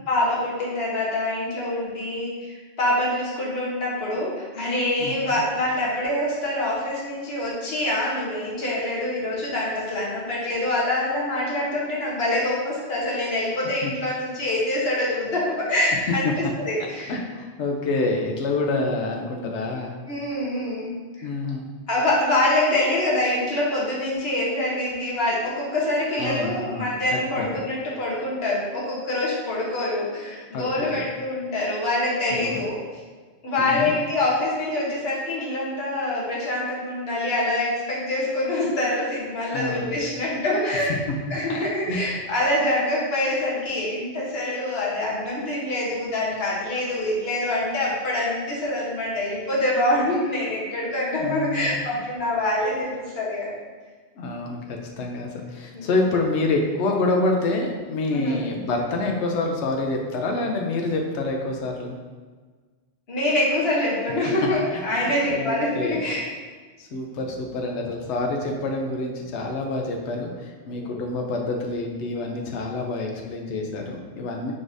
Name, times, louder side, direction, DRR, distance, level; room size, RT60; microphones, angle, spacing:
voice 1, 0.1-17.1 20.1-21.3 21.9-32.8 33.4-40.9 41.3-53.6 55.7-55.9 58.1-58.4 63.1-66.3 70.8-71.0, left 1 dB, 65° left, -5 dB, 1.3 m, -25 dB
voice 2, 5.0-5.4 13.8-13.9 15.9-16.0 16.2-16.3 16.8-19.9 21.2-21.6 26.2-27.6 30.5-30.9 32.3-32.6 33.6-33.9 39.5-39.9 40.9-41.0 41.5-42.0 51.2-51.8 54.2-62.0 64.7-66.0 66.8-74.5, left 2 dB, 80° left, 1 dB, 0.9 m, -27 dB
4.7 x 3.9 x 2.6 m, 1.4 s
omnidirectional pair, 1.2 m